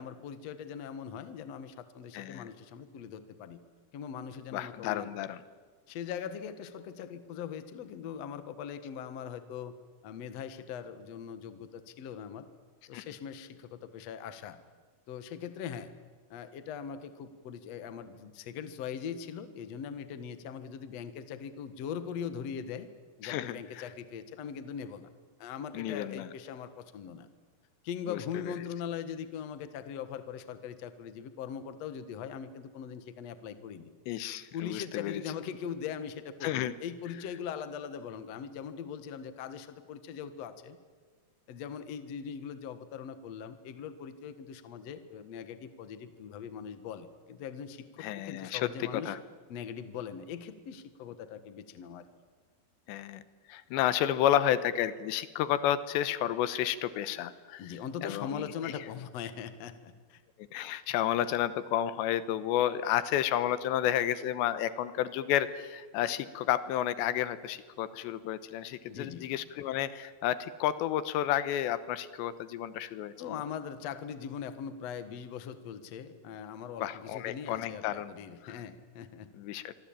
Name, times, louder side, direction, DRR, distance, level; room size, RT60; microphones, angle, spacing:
voice 1, 0.0-3.6 3.9-5.1 5.9-9.7 10.0-12.5 12.9-14.6 15.1-15.9 16.3-22.9 23.2-25.1 25.4-27.3 27.8-33.9 34.5-40.8 41.5-49.2 49.5-52.1 57.6-60.2 68.9-69.3 73.2-79.3, left 7 dB, 55° left, 11 dB, 1.9 m, -41 dB
voice 2, 2.1-2.5 4.5-5.4 12.9-13.0 23.2-23.9 25.7-26.3 28.1-28.2 28.5-28.6 34.1-35.2 36.4-36.7 48.0-49.2 52.9-53.2 53.5-57.6 58.0-58.4 60.5-73.1 76.8-78.1 78.4-78.6 79.4-79.8, left 11 dB, 85° left, 14 dB, 3.3 m, -31 dB
26.5 x 24.5 x 8.9 m, 1.5 s
omnidirectional pair, 5.0 m